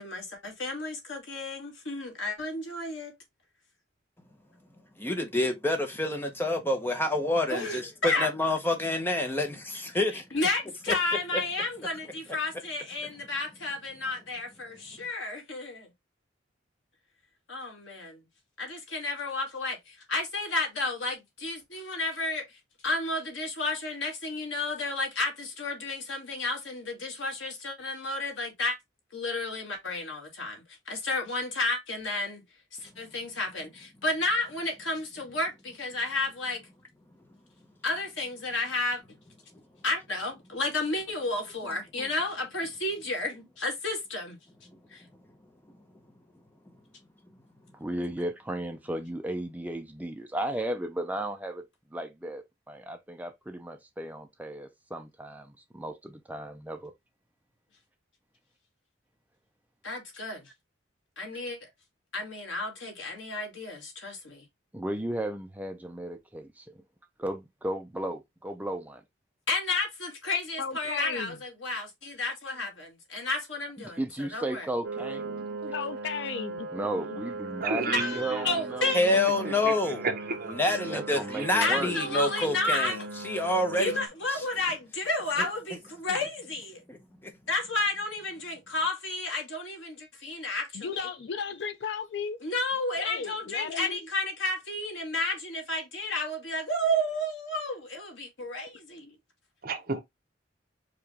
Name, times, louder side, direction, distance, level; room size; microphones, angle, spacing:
voice 1, 0.0-3.1 7.5-8.3 10.3-15.9 17.5-18.2 18.6-22.5 22.8-28.8 29.1-32.4 32.8-36.6 37.8-39.0 39.8-44.4 44.9-45.0 59.8-60.5 61.2-61.6 62.1-64.5 69.5-74.7 77.8-79.0 81.6-83.0 83.8-86.8 87.5-91.1 92.4-99.2, left 2 dB, 80° left, 1.9 m, -32 dB
voice 2, 5.0-10.2 78.9-80.1 80.5-83.0 83.2-83.9 84.3-84.4 86.9-87.0 87.2-87.3, left 2 dB, 10° left, 0.9 m, -27 dB
voice 3, 47.7-56.9 64.7-66.7 67.2-69.0 73.8-75.7 76.7-79.6 80.9-82.0, right 1 dB, 10° right, 0.6 m, -35 dB
voice 4, 70.6-71.4 75.7-77.2 90.7-92.4 93.0-94.0, left 6 dB, 65° left, 0.4 m, -35 dB
sound 1, 74.8-84.1, right 3 dB, 75° right, 0.7 m, -38 dB
voice 5, 77.6-78.4 79.4-80.6 81.4-81.5 99.6-100.0, right 4 dB, 50° right, 1.1 m, -32 dB
4.8 x 2.5 x 3.4 m
head